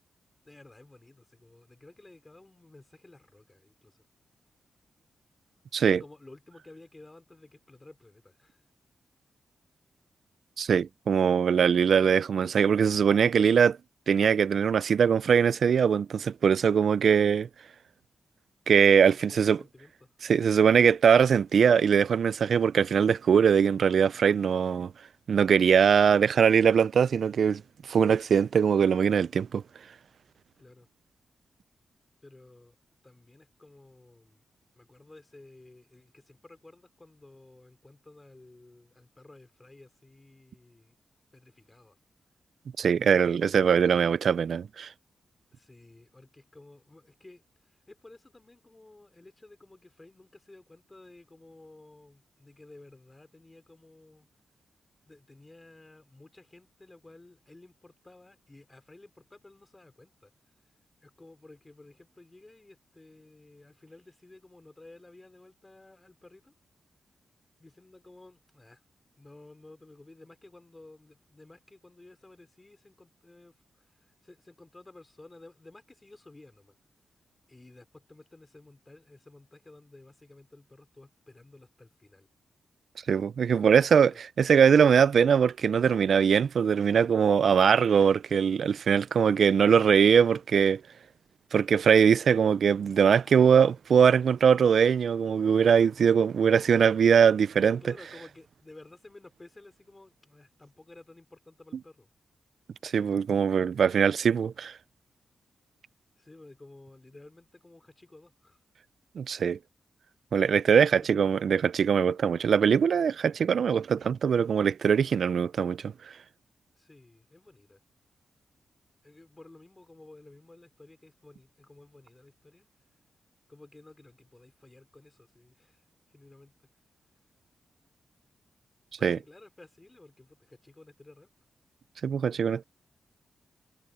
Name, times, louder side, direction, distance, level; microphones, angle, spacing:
voice 1, 0.4-4.0 5.8-8.6 19.0-20.1 30.6-30.9 32.2-32.8 33.0-34.4 34.8-40.9 41.3-42.0 45.5-54.3 55.1-60.3 61.0-66.5 67.6-68.8 69.2-76.8 77.5-82.3 83.4-83.7 84.1-84.2 97.5-102.1 106.2-108.6 111.0-111.3 116.7-117.8 119.0-122.7 123.5-125.8 126.1-126.7 129.0-131.3, left 2 dB, 20° left, 4.1 m, -53 dB
voice 2, 10.6-13.8 14.1-17.5 18.7-19.6 20.3-24.9 25.3-27.6 27.9-29.6 42.8-44.9 83.1-90.8 91.5-97.8 102.8-104.7 109.2-109.6 110.3-115.9 129.0-129.2 132.0-132.6, right 7 dB, 65° right, 0.4 m, -22 dB
cardioid pair, 95°, 0 cm